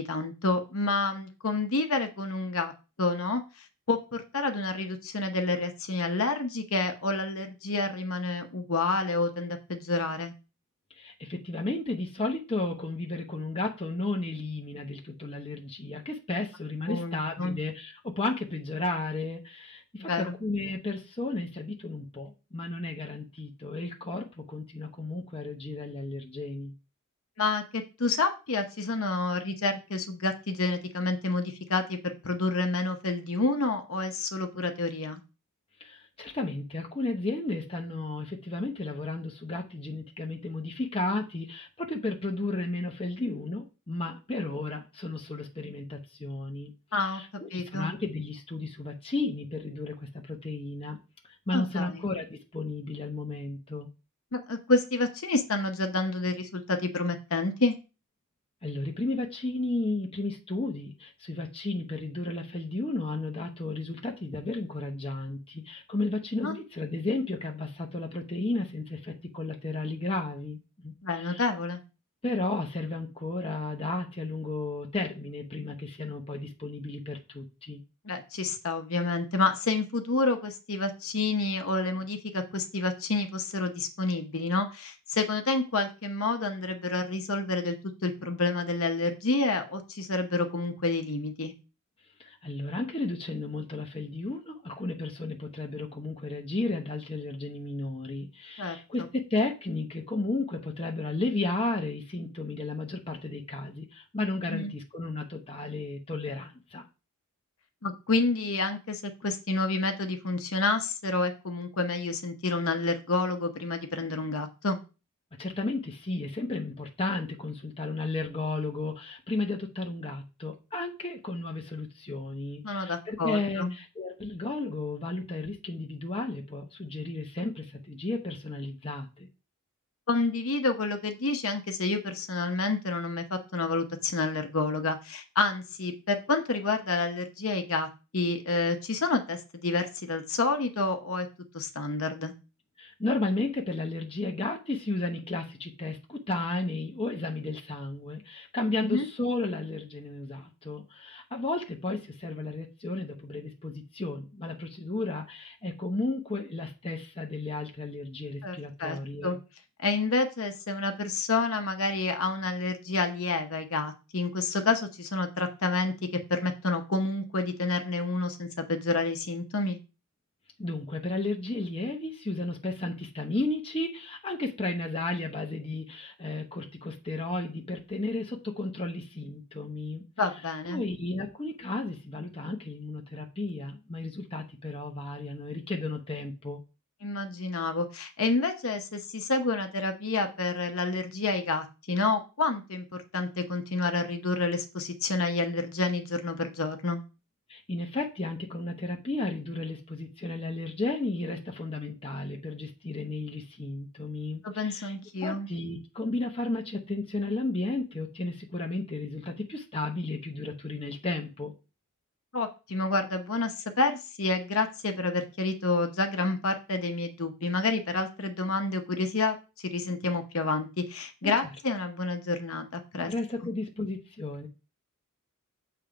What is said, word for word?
tanto, ma mhmm, convivere con un gatto, no, può portare ad una riduzione delle reazioni allergiche o l'allergia rimane uguale o tende a peggiorare? Effettivamente di solito convivere con un gatto non elimina del tutto l'allergia, che spesso rimane Appunto, stabile o può anche peggiorare. Infatti vero. alcune persone si abituano un po', ma non è garantito e il corpo continua comunque a reagire agli allergeni. Ma che tu sappia, ci sono ricerche su gatti geneticamente modificati per produrre meno fel di uno o è solo pura teoria? Certamente, alcune aziende stanno effettivamente lavorando su gatti geneticamente modificati proprio per produrre meno fel di uno, ma per ora sono solo sperimentazioni. Ah, ho Poi ci sono capito. anche degli studi su vaccini per ridurre questa proteina, ma Ma non sono dai. ancora disponibili al momento. Ma, uhm, questi vaccini stanno già dando dei risultati promettenti? Allora, i primi vaccini i primi studi sui vaccini per ridurre la fel di uno hanno dato risultati davvero incoraggianti, come il vaccino Ah, svizzero, ad esempio, che ha abbassato la proteina senza effetti collaterali gravi. Mh. beh, notevole. Però serve ancora dati a lungo termine prima che siano poi disponibili per tutti. Beh, ci sta ovviamente, ma se in futuro questi vaccini o le modifiche a questi vaccini fossero disponibili, no, secondo te in qualche modo andrebbero a risolvere del tutto il problema delle allergie o ci sarebbero comunque dei limiti? Allora, anche riducendo molto la fel di uno, alcune persone potrebbero comunque reagire ad altri allergeni minori. Certo. Queste tecniche comunque potrebbero alleviare i sintomi della maggior parte dei casi, ma non Mh. garantiscono una totale tolleranza. Ma quindi anche se questi nuovi metodi funzionassero, è comunque meglio sentire un allergologo prima di prendere un gatto? Ma certamente sì, è sempre importante consultare un allergologo prima di adottare un gatto, anche con nuove soluzioni, Sono perché d'accordo. l'allergologo valuta il rischio individuale e può suggerire sempre strategie personalizzate. Condivido quello che dici, anche se io personalmente non ho mai fatto una valutazione allergologa. Anzi, per quanto riguarda l'allergia ai gatti, ehm, ci sono test diversi dal solito o è tutto standard? Normalmente per l'allergia ai gatti si usano i classici test cutanei o esami del sangue, cambiando Mh-mh. solo l'allergene usato. A volte poi si osserva la reazione dopo brevi esposizioni, ma la procedura è comunque la stessa delle altre allergie Perfetto. respiratorie. E invece se una persona magari ha un'allergia lieve ai gatti, in questo caso ci sono trattamenti che permettono comunque di tenerne uno senza peggiorare i sintomi? Dunque, per allergie lievi si usano spesso antistaminici, anche spray nasali a base di eh, corticosteroidi per tenere sotto controllo i sintomi. Va bene. Poi in alcuni casi si valuta anche l'immunoterapia, ma i risultati però variano e richiedono tempo. Immaginavo. E invece se si segue una terapia per l'allergia ai gatti, no, quanto è importante continuare a ridurre l'esposizione agli allergeni giorno per giorno? In effetti anche con una terapia ridurre l'esposizione agli allergeni resta fondamentale per gestire meglio i sintomi. Lo penso anch'io. Infatti chi combina farmaci e attenzione all'ambiente ottiene sicuramente risultati più stabili e più duraturi nel tempo. Ottimo, guarda, buono a sapersi e grazie per aver chiarito già gran parte dei miei dubbi. Magari per altre domande o curiosità ci risentiamo più avanti. Ma Grazie certo, e una buona giornata. A resto a presto. tua disposizione.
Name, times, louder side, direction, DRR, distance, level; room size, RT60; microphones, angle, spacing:
voice 1, 0.0-2.7 3.0-3.4 3.9-10.3 16.9-17.6 20.0-20.4 27.4-35.2 46.9-47.9 51.5-52.0 54.3-57.8 66.4-66.5 71.0-71.8 78.0-87.8 88.0-91.5 98.6-98.8 104.5-104.7 107.8-114.8 122.6-123.7 130.1-141.3 141.5-142.3 148.8-149.1 158.4-159.4 159.8-169.8 180.2-180.8 187.0-197.0 204.4-205.5 212.3-219.4 219.6-223.1, left 3 dB, 65° left, 6 dB, 0.9 m, -29 dB
voice 2, 11.0-26.7 35.8-51.0 51.5-53.9 58.6-71.4 72.2-77.8 92.2-106.8 115.4-129.3 142.8-159.4 170.6-180.0 180.7-186.6 197.5-204.9 205.2-211.5 221.2-221.3 223.1-224.5, left 2 dB, 25° left, 2 dB, 0.8 m, -33 dB
7.3 x 3.4 x 5.0 m, 0.30 s
head